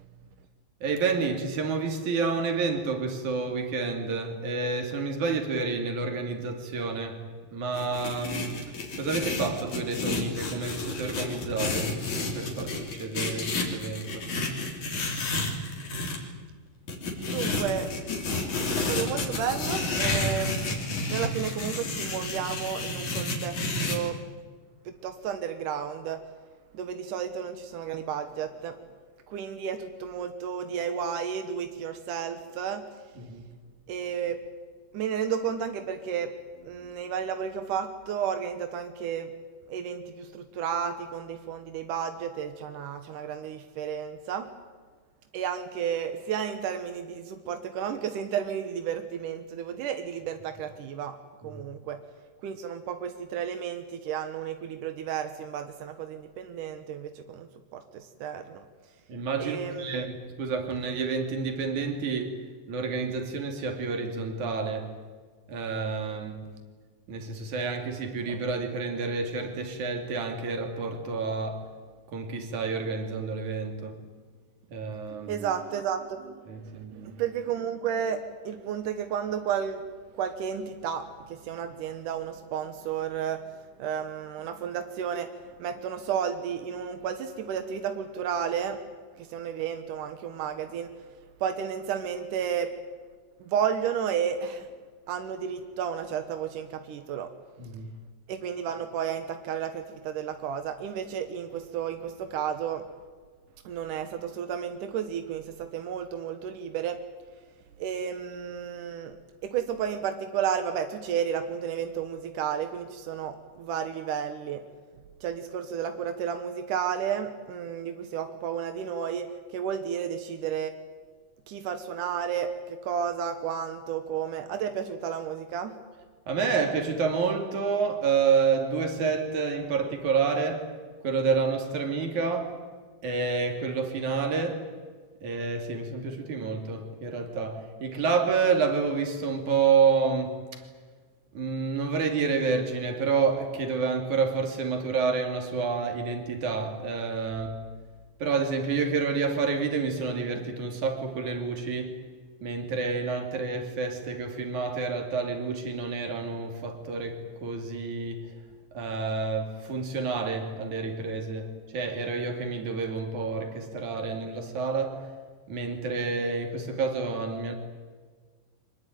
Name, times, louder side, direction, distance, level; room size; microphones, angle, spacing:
voice 1, 0.8-7.2 7.5-8.6 9.0-12.0 12.3-14.3 33.2-33.4 51.4-51.6 59.1-64.9 65.5-66.5 67.1-71.7 72.1-74.0 74.7-75.3 76.5-77.2 97.6-97.9 126.3-130.7 131.0-132.6 133.0-134.7 135.2-140.6 141.3-147.6 148.2-152.0 152.4-158.3 158.7-165.1 165.5-167.5, right 5 dB, 45° right, 3.7 m, -29 dB
sound 1, 7.7-16.2 16.9-24.0, left 2 dB, 40° left, 4.5 m, -31 dB
voice 2, 17.3-17.9 18.7-20.8 21.1-23.6 23.9-24.2 24.9-26.2 26.7-28.8 29.3-32.8 33.9-34.4 34.9-36.3 36.6-39.3 39.7-44.5 45.3-51.1 51.4-52.0 52.4-58.7 59.4-60.1 75.1-79.9 80.1-88.8 89.2-90.9 91.4-92.7 93.4-94.7 95.1-97.3 98.3-102.8 103.6-107.0 107.8-109.2 109.4-114.6 115.2-120.7 121.5-125.7, right 8 dB, 70° right, 2.0 m, -32 dB
25.0 x 20.5 x 9.3 m
omnidirectional pair, 5.4 m